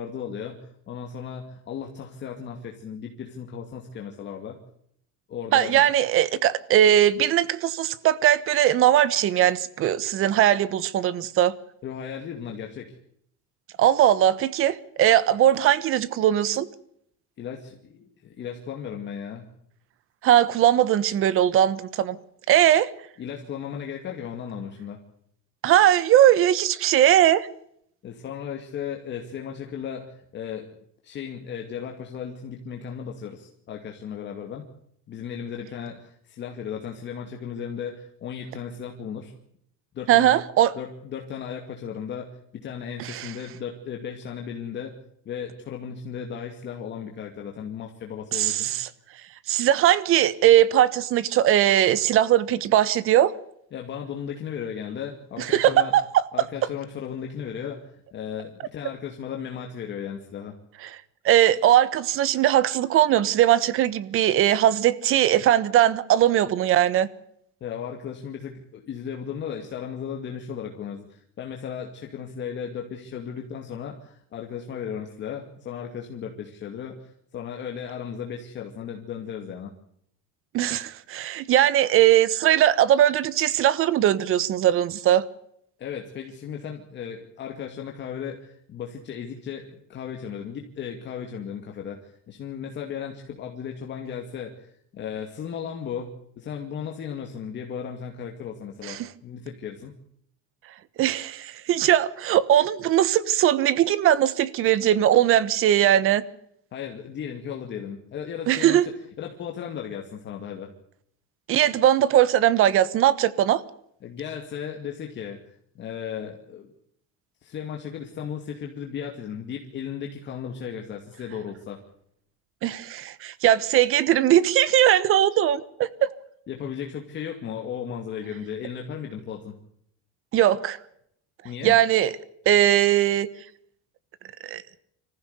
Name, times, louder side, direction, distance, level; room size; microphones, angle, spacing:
voice 1, 0.0-4.6 5.3-5.8 11.8-13.0 17.4-19.4 23.2-25.0 28.0-30.7 31.0-34.7 35.1-39.3 39.9-40.3 40.8-45.0 45.2-48.7 53.7-55.9 56.3-60.6 67.6-79.7 85.8-99.9 106.7-108.9 109.2-110.7 114.0-116.7 117.4-121.8 126.5-129.6 131.4-131.7, left 8 dB, 35° left, 2.5 m, -35 dB
voice 2, 5.5-11.5 13.8-16.7 20.2-22.2 22.5-22.9 25.6-27.5 40.1-40.7 43.0-43.3 48.3-48.9 49.5-53.3 55.4-56.2 60.8-60.9 61.2-67.1 80.5-85.2 98.9-99.0 101.0-106.2 108.5-108.8 111.5-113.6 122.6-126.1 130.3-130.8 131.6-132.1 132.4-133.3 134.4-134.6, right 12 dB, 45° right, 1.3 m, -20 dB
25.5 x 15.0 x 8.2 m
cardioid pair, 165°, 31 cm